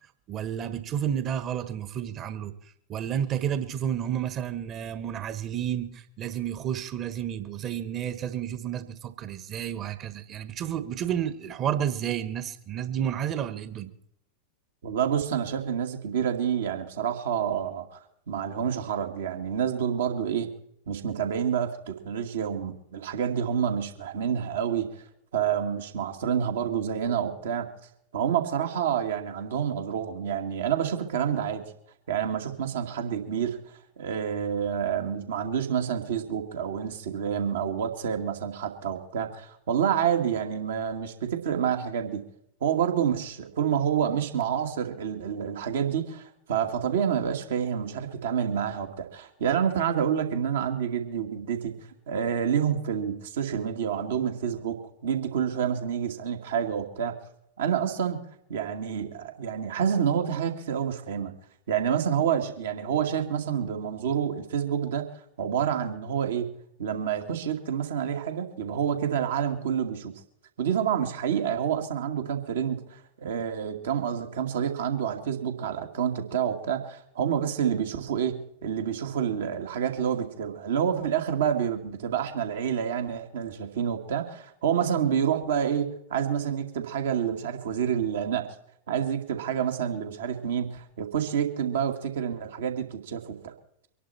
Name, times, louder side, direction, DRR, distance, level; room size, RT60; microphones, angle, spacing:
voice 1, 0.3-2.5 2.9-13.9, right 9 dB, 30° right, 11 dB, 1.5 m, -31 dB
voice 2, 14.8-18.0 18.3-20.5 20.9-24.9 25.3-27.7 28.1-31.7 32.1-42.2 42.6-51.8 52.1-54.8 55.0-57.1 57.6-58.2 58.5-61.3 61.7-65.1 65.4-66.5 66.8-70.1 70.6-88.5 88.9-93.5, right 8 dB, 60° right, 5 dB, 2.3 m, -28 dB
24.5 x 11.0 x 4.4 m, 0.73 s
figure-of-eight pair, 90°, 0 cm